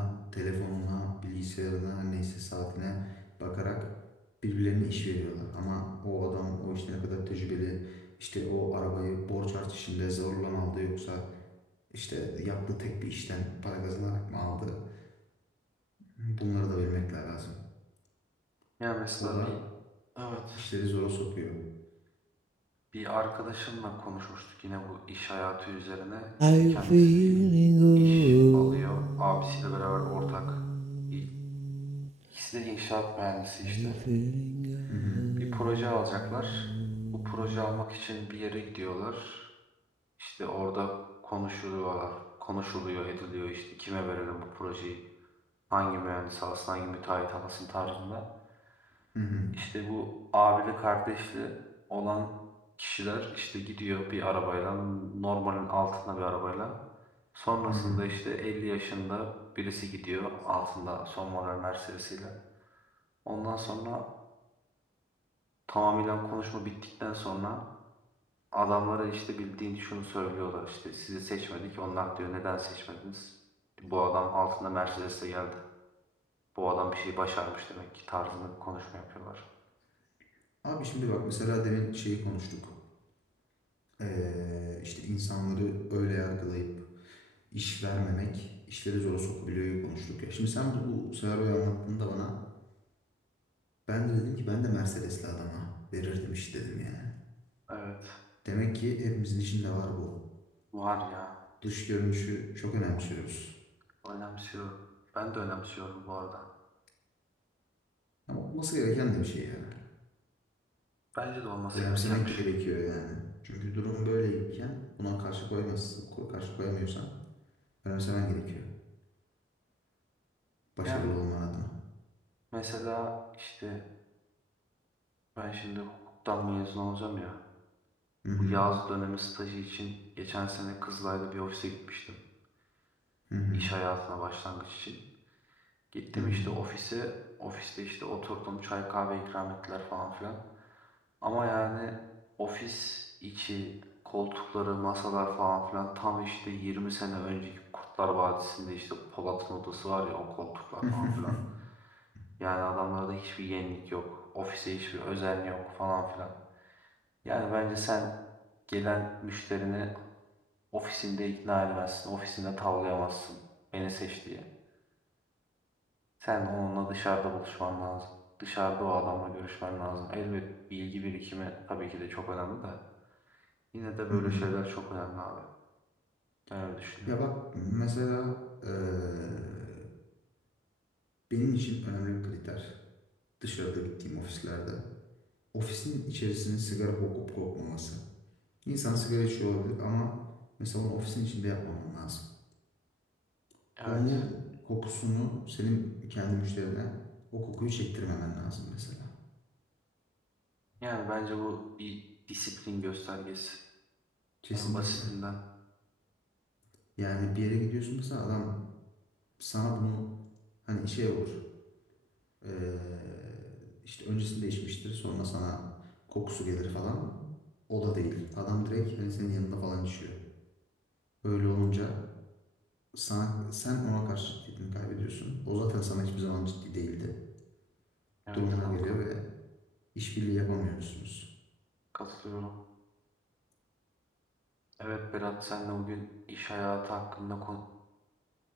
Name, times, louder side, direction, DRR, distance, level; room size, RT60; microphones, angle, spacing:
voice 1, 0.0-3.9 4.4-11.3 11.9-14.8 16.2-17.5 19.2-19.5 20.5-21.6 27.3-27.6 34.9-35.3 49.1-49.6 57.7-58.0 80.6-82.7 84.0-86.7 87.0-87.2 87.5-92.3 93.9-97.1 98.4-100.1 101.6-103.5 108.3-109.7 111.7-117.1 117.8-118.6 120.8-121.7 128.2-128.6 133.3-133.7 136.1-136.5 150.8-151.4 152.1-152.2 174.1-174.4 177.1-179.9 181.3-182.7 183.4-184.8 185.5-188.0 188.6-190.1 190.6-192.2 193.9-194.4 194.6-196.9 197.3-199.1 204.4-205.1 207.0-208.5 209.4-210.1 210.7-211.4 212.4-213.5 213.8-215.6 216.1-217.2 217.7-220.2 221.2-222.0 222.9-227.2 228.3-229.2 229.9-231.2, left 1 dB, 60° left, 1 dB, 3.1 m, -33 dB
voice 2, 18.8-19.6 20.2-20.7 22.9-27.3 28.0-30.6 31.1-31.3 32.3-34.0 34.8-34.9 35.5-36.7 37.2-39.5 40.2-41.0 41.2-45.0 45.7-48.2 49.6-51.5 51.9-52.3 52.8-56.7 57.3-62.3 63.3-64.0 65.7-67.6 68.5-73.3 73.8-75.6 76.6-79.4 97.7-98.2 100.7-101.4 104.0-104.8 105.1-106.5 111.1-112.5 120.8-121.1 122.5-123.8 125.4-126.0 126.2-127.4 128.4-132.2 133.5-135.0 135.9-137.1 137.4-140.9 141.2-141.9 142.4-143.7 144.0-151.3 151.8-152.0 152.4-156.3 156.6-156.9 157.2-158.1 158.7-160.0 160.7-163.4 163.7-164.4 166.2-168.1 168.4-170.4 170.7-172.8 173.7-175.5 176.5-177.1 188.8-189.0 193.8-194.2 200.8-202.0 202.3-203.6 204.5-205.4 228.3-229.0 231.9-232.5 234.8-237.6, right 1 dB, 10° right, 1 dB, 1.8 m, -35 dB
sound 1, 26.4-32.1 33.6-37.8, right 2 dB, 35° right, 0.5 m, -26 dB
16.0 x 9.9 x 7.8 m, 1.0 s
head